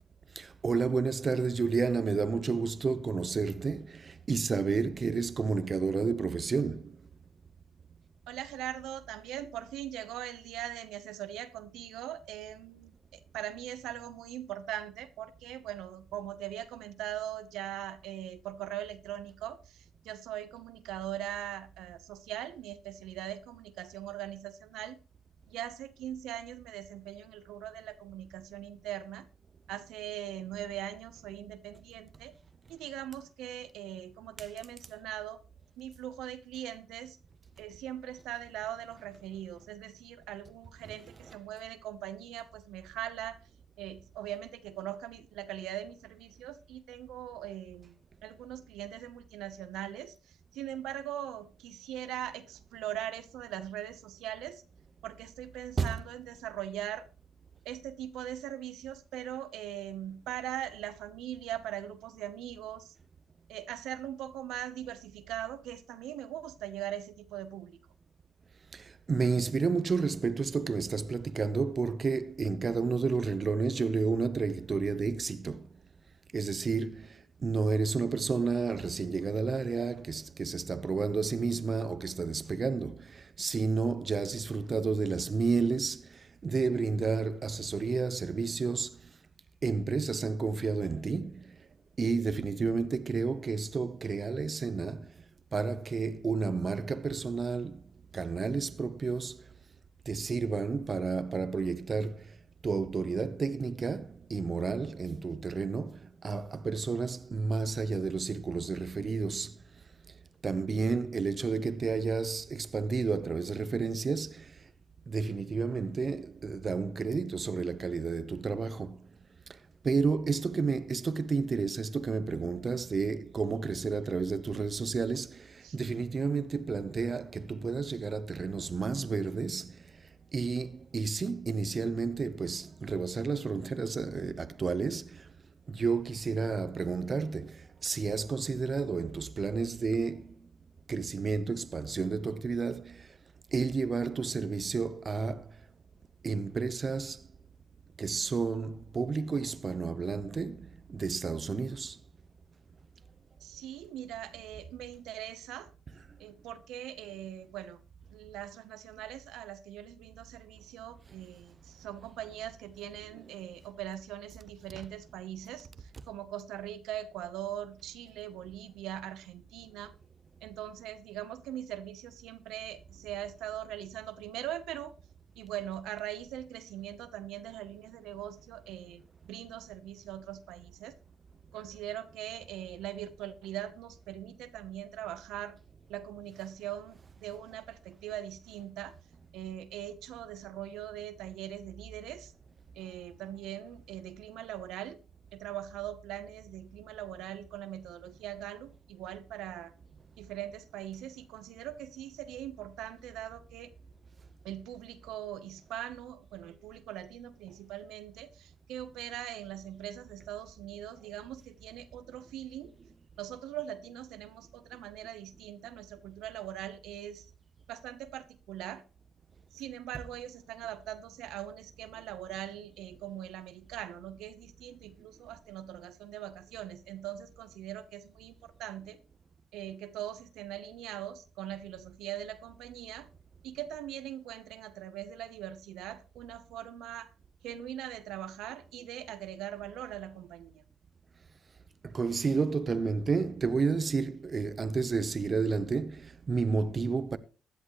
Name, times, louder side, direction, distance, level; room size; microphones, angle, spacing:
voice 1, 0.4-7.0 55.8-55.9 68.7-75.7 76.3-89.0 89.6-91.6 92.0-95.1 95.5-97.8 98.1-99.4 100.1-102.3 102.6-109.6 110.4-114.5 115.1-119.0 119.8-129.8 130.3-135.3 135.7-140.3 140.9-143.1 143.5-145.5 146.2-147.2 148.0-152.0 241.8-247.2, right 4 dB, 40° right, 0.9 m, -31 dB
voice 2, 8.3-25.0 25.5-29.3 29.7-32.3 32.7-35.4 35.8-37.2 37.6-43.4 43.8-54.6 55.0-57.1 57.6-63.0 63.5-67.8 125.6-125.8 153.4-155.7 156.2-157.8 158.1-169.9 170.4-174.9 175.4-179.0 179.3-181.0 181.5-185.6 185.9-188.9 189.3-192.3 192.7-195.0 195.3-199.7 200.2-203.7 204.4-212.7 213.2-217.3 217.7-218.8 219.5-229.0 229.5-233.1 233.4-237.1 237.4-240.6, right 12 dB, 90° right, 1.0 m, -41 dB
16.0 x 11.0 x 3.1 m
cardioid pair, 90°, 0 cm